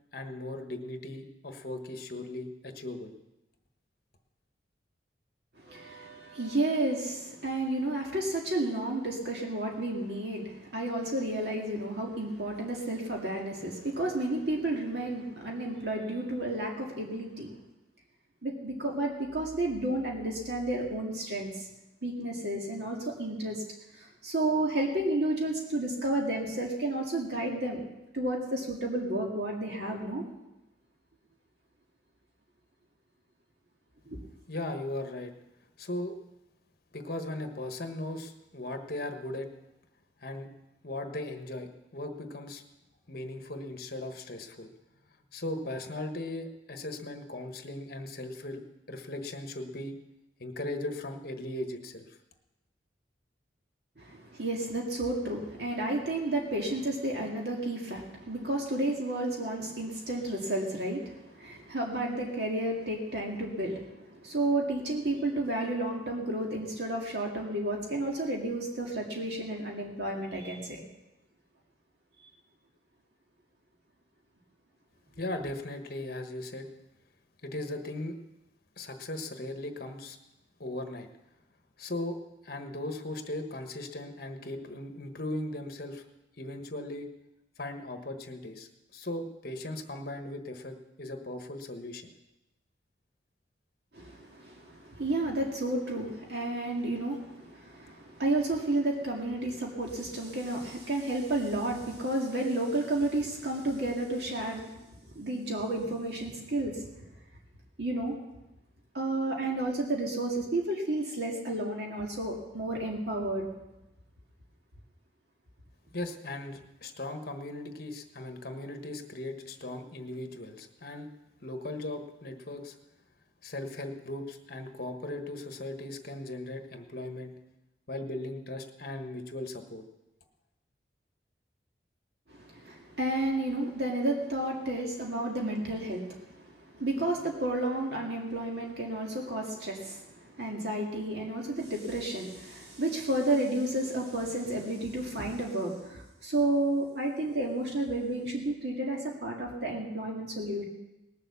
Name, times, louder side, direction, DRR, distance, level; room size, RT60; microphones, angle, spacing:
voice 1, 0.1-3.2 34.5-35.3 35.8-36.1 36.9-39.5 40.2-40.5 40.8-42.6 43.1-44.7 45.3-48.6 48.9-50.0 50.4-52.2 75.2-76.7 77.4-78.2 78.8-80.2 80.6-81.1 81.8-82.2 82.4-86.0 86.4-87.1 87.6-92.1 115.9-121.1 121.4-122.8 123.4-127.3 127.9-129.8, left 1 dB, 55° left, 6 dB, 1.4 m, -38 dB
voice 2, 5.6-17.5 18.4-21.7 22.0-23.6 24.2-27.8 28.1-30.2 34.1-34.2 54.0-70.8 93.9-104.7 105.2-106.9 107.8-108.2 108.9-113.5 132.3-150.6, right 1 dB, 65° right, 0 dB, 2.1 m, -31 dB
19.0 x 7.1 x 6.9 m, 0.97 s
head